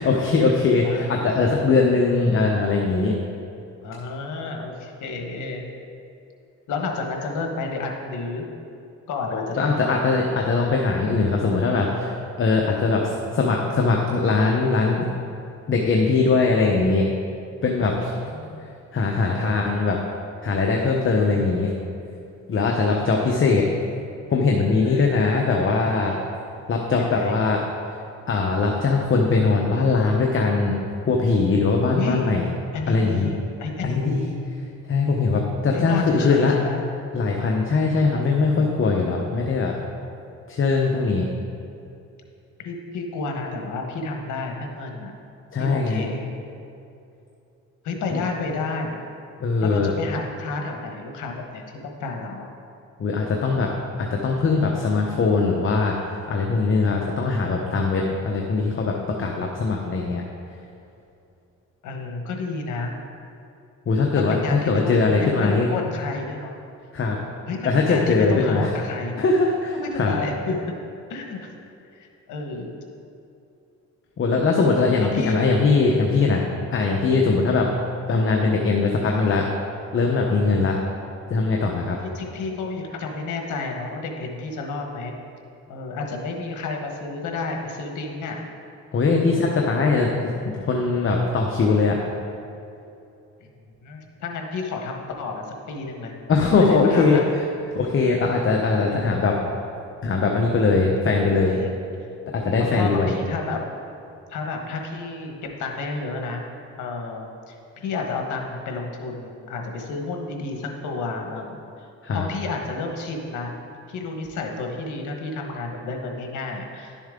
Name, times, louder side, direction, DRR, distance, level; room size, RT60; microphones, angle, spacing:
voice 1, 0.0-3.2 9.3-15.1 15.7-17.1 17.6-18.1 18.9-20.0 20.4-21.7 22.5-23.7 24.3-26.2 26.7-27.6 28.3-30.8 31.1-32.5 32.9-33.3 33.8-34.2 34.9-36.5 37.1-39.7 40.5-41.3 45.5-46.0 48.1-48.2 49.4-49.9 53.0-53.7 54.0-55.9 56.3-60.2 63.9-65.7 66.9-67.2 67.6-68.7 69.2-70.1 74.2-77.7 78.1-79.4 79.9-80.8 81.3-82.0 88.9-92.0 96.3-97.2 97.7-99.4 100.0-101.6 102.3-103.1 112.0-112.3, left 4 dB, 45° left, 0 dB, 0.9 m, -21 dB
voice 2, 0.8-1.2 3.8-5.6 6.7-8.5 9.1-10.0 18.0-18.6 19.2-19.7 24.8-25.3 27.0-27.4 31.9-32.3 32.7-34.4 35.7-36.8 42.6-45.1 45.6-46.3 47.8-48.9 49.6-52.5 61.8-62.9 64.1-66.6 67.5-69.3 69.7-70.6 71.1-71.5 71.9-72.7 75.0-75.5 82.1-85.1 85.7-88.4 93.4-93.5 93.8-96.1 96.6-97.3 98.9-99.1 101.5-101.7 102.6-103.7 104.3-106.4 106.8-111.9 112.1-113.5 113.9-116.9, left 3 dB, 80° left, 2 dB, 1.3 m, -31 dB
11.0 x 7.2 x 3.7 m, 2.7 s
cardioid pair, 90°, 30 cm